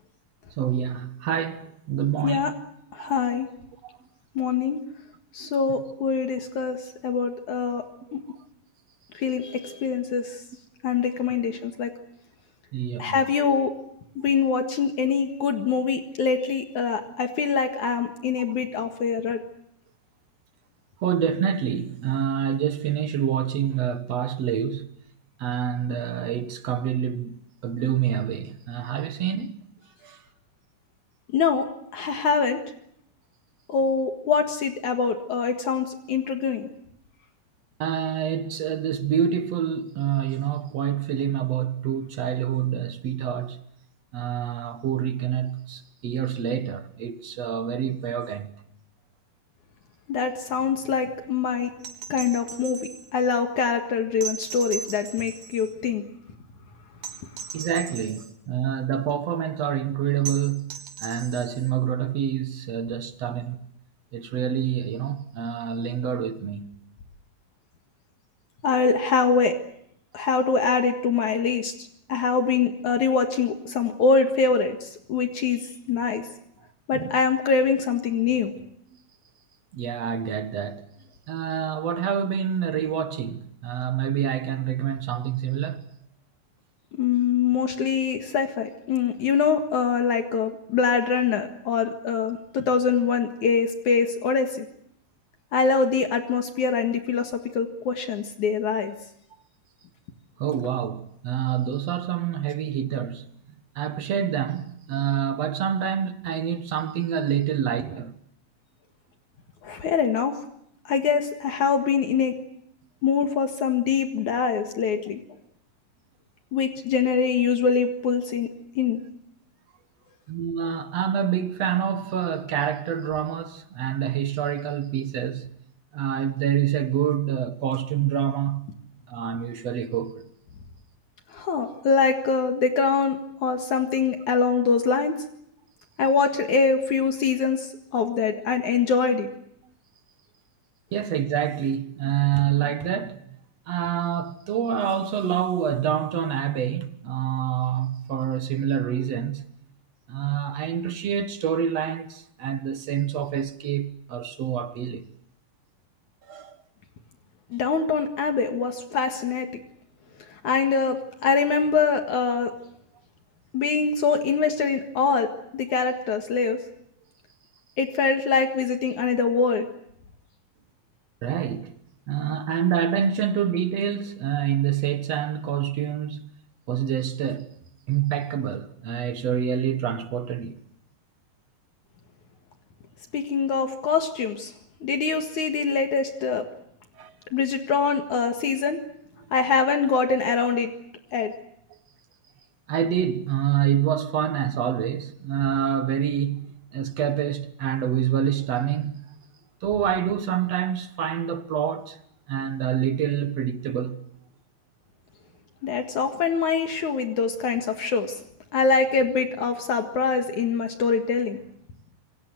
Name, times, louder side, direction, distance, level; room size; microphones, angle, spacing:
voice 1, 0.6-2.6 3.0-3.2 3.8-3.9 5.4-5.5 12.7-13.2 21.0-24.9 25.4-29.6 30.0-30.2 37.8-43.6 44.1-48.5 51.8-51.9 57.5-63.6 64.1-66.7 76.9-77.2 79.7-80.8 81.3-85.9 87.7-87.9 100.4-103.3 103.8-108.1 120.3-125.5 125.9-128.7 129.1-130.2 140.9-143.4 143.7-149.5 150.1-155.0 156.3-156.6 171.2-171.8 172.1-176.4 176.7-177.6 177.9-180.6 187.0-187.1 192.7-199.0 199.6-202.0 202.3-204.0, right 9 dB, 55° right, 2.2 m, -27 dB
voice 2, 2.9-3.5 4.4-4.8 5.3-7.8 8.1-8.2 9.1-10.4 10.8-11.9 13.0-13.7 14.2-19.4 31.3-31.7 31.9-32.6 33.7-36.7 50.1-51.7 52.1-52.8 53.1-56.0 68.6-69.5 70.1-71.7 72.1-76.2 76.9-78.5 87.0-94.6 95.5-98.9 109.6-110.3 110.9-112.3 113.0-115.2 116.5-118.5 118.8-119.0 131.3-135.1 136.0-139.3 157.5-159.5 160.4-162.5 163.5-166.6 167.8-169.7 183.1-184.5 184.8-186.4 187.3-188.8 189.3-190.7 191.1-191.3 205.6-208.2 208.5-211.4, left 5 dB, 65° left, 3.1 m, -24 dB
sound 1, 51.8-53.1 54.2-55.7 57.0-58.3 60.3-61.7 63.5-63.6, right 6 dB, 85° right, 4.5 m, -37 dB
28.0 x 23.5 x 7.9 m
omnidirectional pair, 3.9 m